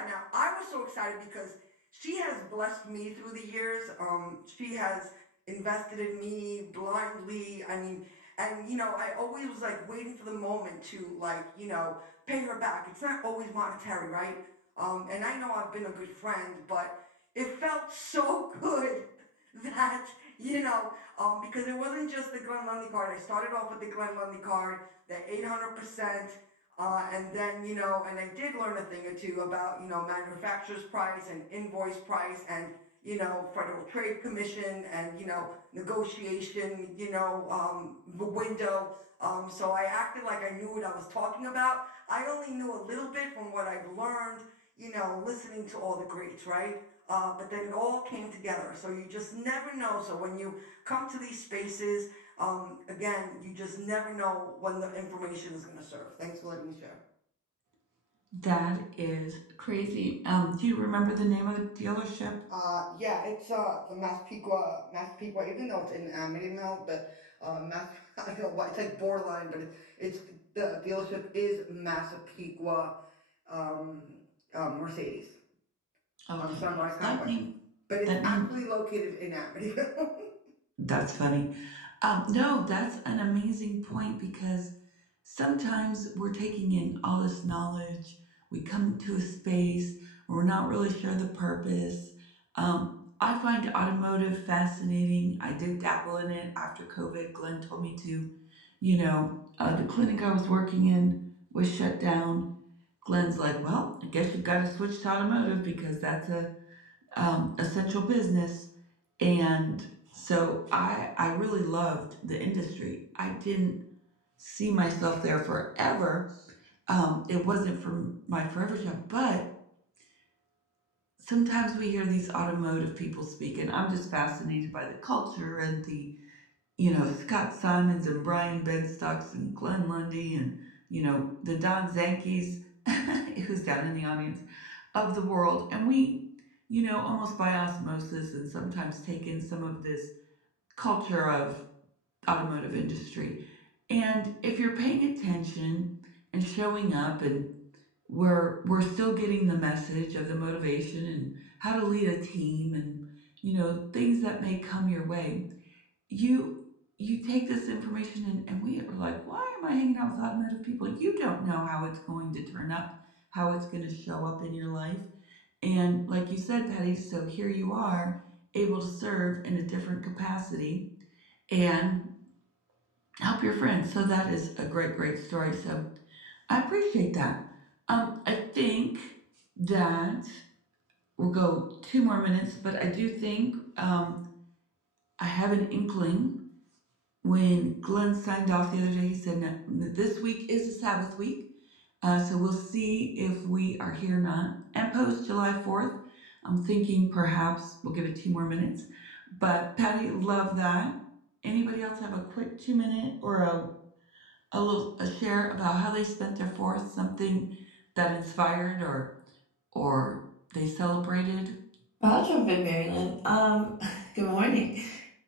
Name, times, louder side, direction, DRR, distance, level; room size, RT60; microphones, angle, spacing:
voice 1, 0.0-1.5 1.9-14.3 14.8-16.9 17.3-19.0 19.5-24.8 25.1-26.4 26.8-32.7 33.0-35.5 35.7-38.9 39.2-44.4 44.8-46.7 47.1-57.0 62.5-72.9 73.5-74.2 74.5-75.3 76.4-77.3 77.9-80.3, left 2 dB, 25° right, -6 dB, 0.5 m, -35 dB
voice 2, 58.3-62.3 76.3-76.7 77.0-77.5 78.1-78.4 80.8-84.7 85.3-88.1 88.5-92.0 92.5-92.9 93.2-98.3 98.6-99.3 99.6-101.2 101.5-102.5 103.1-106.8 107.1-108.6 109.2-109.9 110.1-113.7 114.4-116.2 116.9-119.4 121.3-126.4 126.8-132.5 132.9-136.2 136.7-140.0 140.8-141.6 142.2-143.5 143.9-145.9 146.3-147.5 148.1-151.3 151.6-153.0 153.4-155.4 156.1-156.5 157.0-162.8 163.3-165.0 165.3-168.1 168.5-170.8 171.5-172.1 173.2-175.8 176.1-177.3 177.9-179.1 179.6-180.4 181.2-183.5 183.8-184.2 185.2-186.4 187.2-191.3 192.0-200.9 201.4-203.7 204.1-204.2 204.5-209.1 209.7-210.2 210.5-211.5, right 3 dB, 70° right, 1 dB, 0.6 m, -29 dB
voice 3, 212.0-215.1, equal, 20° left, -6 dB, 1.1 m, -27 dB
2.7 x 2.1 x 2.7 m, 0.64 s
wide cardioid pair, 155°, 33 cm